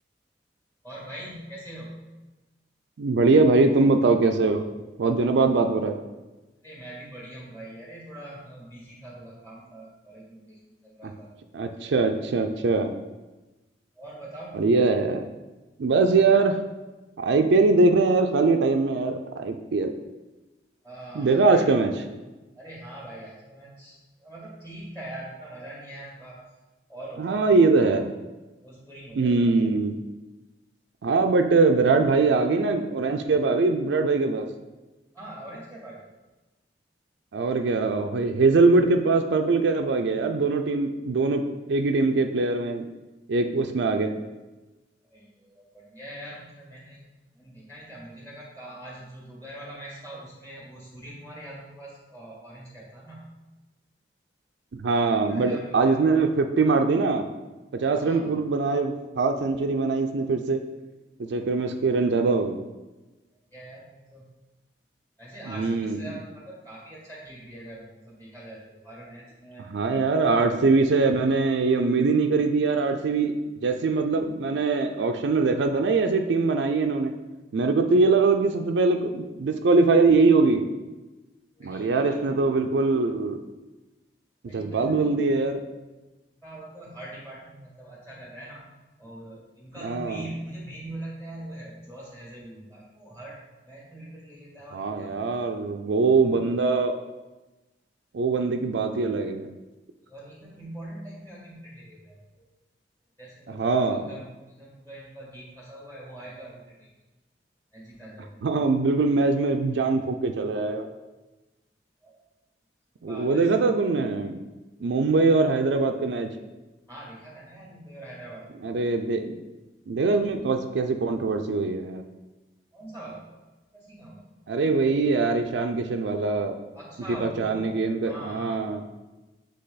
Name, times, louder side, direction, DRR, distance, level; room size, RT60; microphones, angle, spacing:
voice 1, 0.8-1.9 6.6-11.5 14.0-14.6 16.2-16.3 20.8-21.7 22.5-26.4 26.9-27.6 28.6-29.7 35.1-36.1 45.1-47.0 47.3-53.3 55.3-56.2 58.0-58.3 63.5-64.2 65.2-69.7 81.6-82.3 84.5-85.1 86.4-88.6 89.0-95.3 96.2-96.4 100.0-102.5 103.2-106.9 107.7-108.4 112.0-112.2 113.1-113.7 114.9-115.1 116.9-118.7 122.7-123.3 123.7-124.3 126.7-128.9, right 1 dB, 15° left, -5 dB, 1.8 m, -43 dB
voice 2, 3.0-4.6 5.0-5.9 11.0-11.1 11.5-12.9 14.5-15.3 15.8-16.6 17.2-19.9 21.2-21.9 27.2-28.0 29.2-30.0 31.0-34.5 37.3-41.4 41.7-42.9 43.3-44.1 54.7-57.3 57.7-60.6 61.3-62.6 65.6-66.1 69.7-73.4 73.6-77.1 77.5-80.6 81.6-83.4 84.4-85.6 89.8-90.2 94.7-97.0 98.1-99.5 103.5-104.0 108.4-110.9 113.0-114.4 114.8-116.3 118.6-119.4 119.9-122.0 124.5-126.6 127.1-128.8, right 3 dB, 75° right, 5 dB, 0.4 m, -22 dB
7.6 x 3.4 x 4.0 m, 1.1 s
head